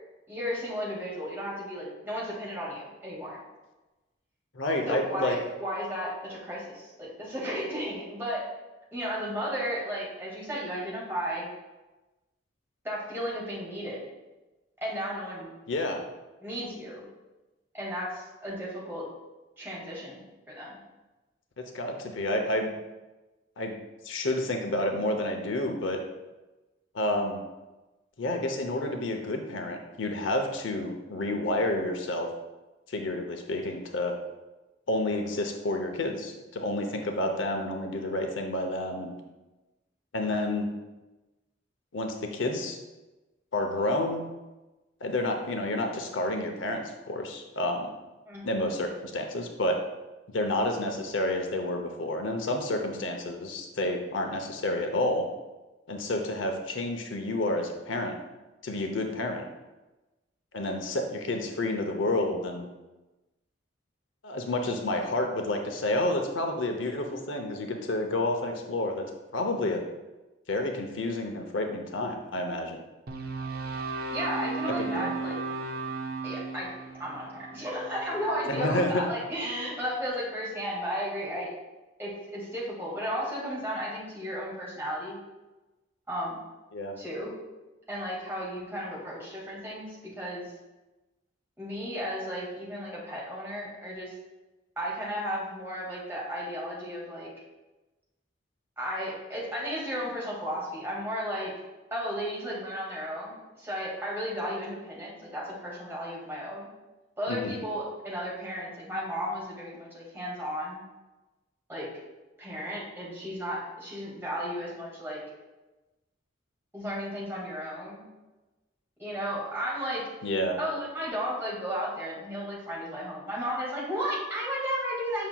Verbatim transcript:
you're a single individual. You don't have to be like, no one's dependent on you anymore. Right. So I, why like, why is that such a crisis? Like, that's a great thing. But, you know, as a mother, like as you said, you identify that feeling of being needed, and now no one yeah. needs you, and that's a difficult transition for them. It's got to be. I I, I should think about it more than I do, but um, yeah, I guess in order to be a good parent, you'd have to rewire yourself, figuratively speaking, to only exist for your kids, to only think about them and only do the right thing by them. And, and then once the kids are grown, they're not, you know, you're not discarding your parents, of course, um, mm-hmm. in most circumstances, but they're not as necessary as they were before. And in some circumstances, they aren't necessary at all. And so to have changed who you are as a parent, to be a good parent, and then set your kids free into the world, and as much as my heart would like to say, oh, that's probably a beautiful thing because you get to go off and explore, that's probably a very confusing and frightening time, I imagine. Yeah, I can only imagine, like, yeah, I, I'm not a parent, so I have no idea what that, like, what that feels like firsthand, but I agree, I, it's, it's difficult, but it also comes down, I think, to your own personality, um, yeah. too, and, like, how you kind of approach different things, because me as like even like a pet owner or just I kind of have more of like the ideology of like I it's I think it's your own personal philosophy. I'm more like, oh, they need to like learn on their own. So I I really value independence. Like that's a personal value of my own. But other Mm-hmm. people and other parents, like my mom was a very much like hands-on like parent and she's not she didn't value as much like learning things on your own. You know, I'm like, Yeah. oh, let my dog like go out there and he'll like find his way home. My mom is like, what? I would never do that.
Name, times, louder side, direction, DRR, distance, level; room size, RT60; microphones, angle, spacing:
voice 1, 0.3-3.4 4.9-8.5 8.9-11.5 12.8-14.0 14.8-15.5 16.4-17.1 17.7-19.0 19.6-20.8 48.3-48.7 74.1-75.4 76.2-76.7 77.0-81.5 82.0-85.2 86.1-86.4 87.0-87.3 87.9-90.5 91.6-94.1 94.8-97.3 98.8-101.5 101.9-106.7 107.2-110.8 111.7-111.9 112.4-115.2 116.7-118.0 119.0-120.1 120.6-125.3, equal, 10° right, -7 dB, 1.9 m, -34 dB
voice 2, 4.5-5.4 15.7-16.0 21.7-22.7 23.6-23.7 24.0-26.0 26.9-27.4 28.2-32.3 32.9-34.2 34.9-39.1 40.1-40.7 41.9-42.8 43.5-44.3 45.0-47.9 48.4-49.8 50.3-55.3 55.9-58.1 58.6-59.4 60.5-62.7 64.2-69.0 69.3-69.8 70.5-72.8 74.8-75.1 78.5-79.0 86.7-86.9 107.3-107.5 120.2-120.6, left 1 dB, 75° left, 4 dB, 0.7 m, -29 dB
sound 1, 73.1-79.3, right 4 dB, 50° right, 0.5 m, -36 dB
7.4 x 5.8 x 2.2 m, 1.1 s
head